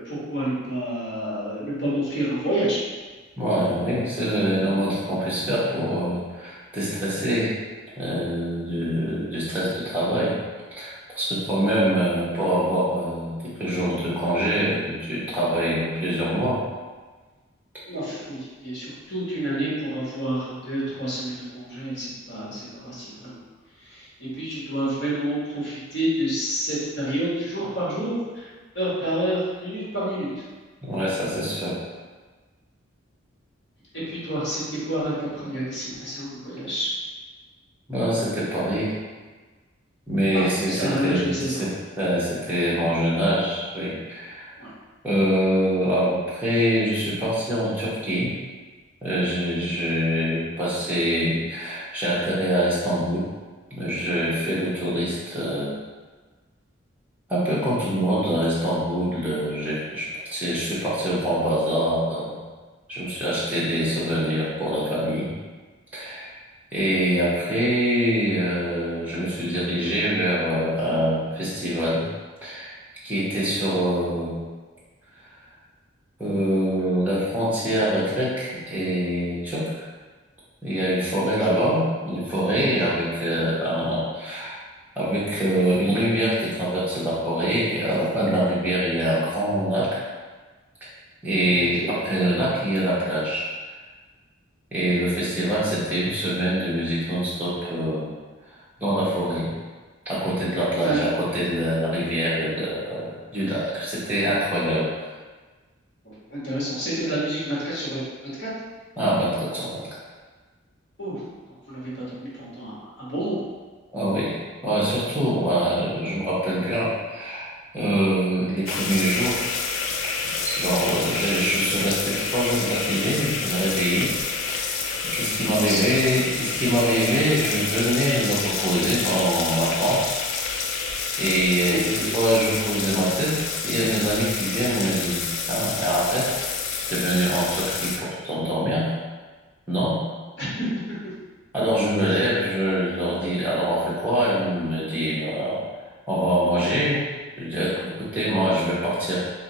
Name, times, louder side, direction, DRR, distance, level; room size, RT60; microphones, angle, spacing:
voice 1, 0.0-2.8 17.9-23.4 23.8-30.4 34.1-36.9 40.3-41.6 44.6-44.7 81.1-81.7 91.4-91.9 100.8-101.0 106.0-108.0 108.4-108.5 111.0-111.2 111.7-113.4 125.3-125.9 131.7-132.1 140.4-140.7 142.1-142.2, right 1 dB, 55° left, -8 dB, 1.3 m, -29 dB
voice 2, 3.4-7.5 8.0-10.4 10.7-16.6 30.8-31.8 37.9-38.9 40.1-41.7 42.0-44.5 45.0-48.3 49.0-53.3 53.7-55.7 57.3-60.0 60.3-62.4 62.9-65.3 65.9-66.3 66.7-72.1 72.4-72.7 73.0-74.3 76.2-79.7 80.6-84.6 85.0-90.0 91.2-93.5 94.7-98.1 98.8-99.5 100.0-104.9 109.0-109.9 113.9-114.3 114.6-117.5 117.7-119.4 120.4-124.1 124.5-124.7 125.1-130.2 131.2-136.3 136.9-138.9 139.7-140.0 141.5-145.6 146.1-147.0 147.4-149.1, equal, 10° right, -9 dB, 0.9 m, -24 dB
sound 1, 118.7-138.0, left 5 dB, 75° left, 0.3 m, -28 dB
2.7 x 2.6 x 4.0 m, 1.3 s
head